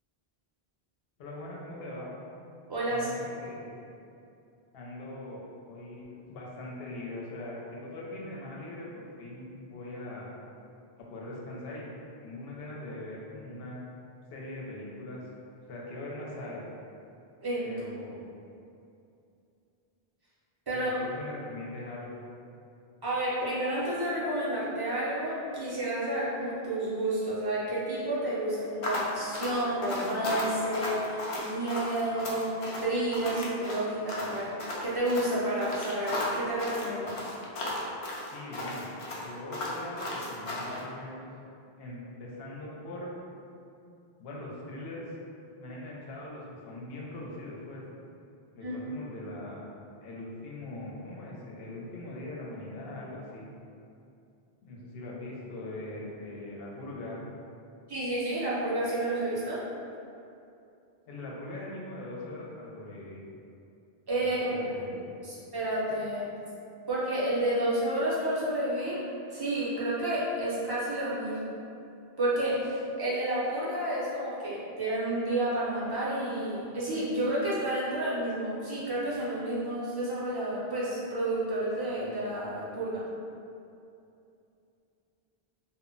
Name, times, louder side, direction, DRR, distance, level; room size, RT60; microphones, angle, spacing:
voice 1, 1.2-2.1 2.9-3.8 4.7-10.4 11.0-11.9 12.2-13.8 14.3-15.2 15.7-16.6 17.6-18.3 20.7-22.2 38.3-38.9 39.2-41.3 41.8-43.1 44.2-45.0 45.6-47.8 48.5-49.7 50.0-53.5 54.6-57.2 61.1-63.2 64.2-64.4 64.6-65.1, left 1 dB, 75° left, -4 dB, 0.8 m, -41 dB
voice 2, 2.7-3.1 17.4-17.7 20.7-20.9 23.0-34.5 34.8-37.1 48.6-48.7 57.9-59.6 64.1-64.8 65.2-66.3 66.9-69.0 69.3-71.5 72.2-83.0, right 1 dB, 30° right, -8 dB, 0.5 m, -30 dB
sound 1, 28.8-40.8, left 1 dB, 55° left, 0.3 m, -35 dB
2.1 x 2.0 x 3.7 m, 2.6 s
omnidirectional pair, 1.0 m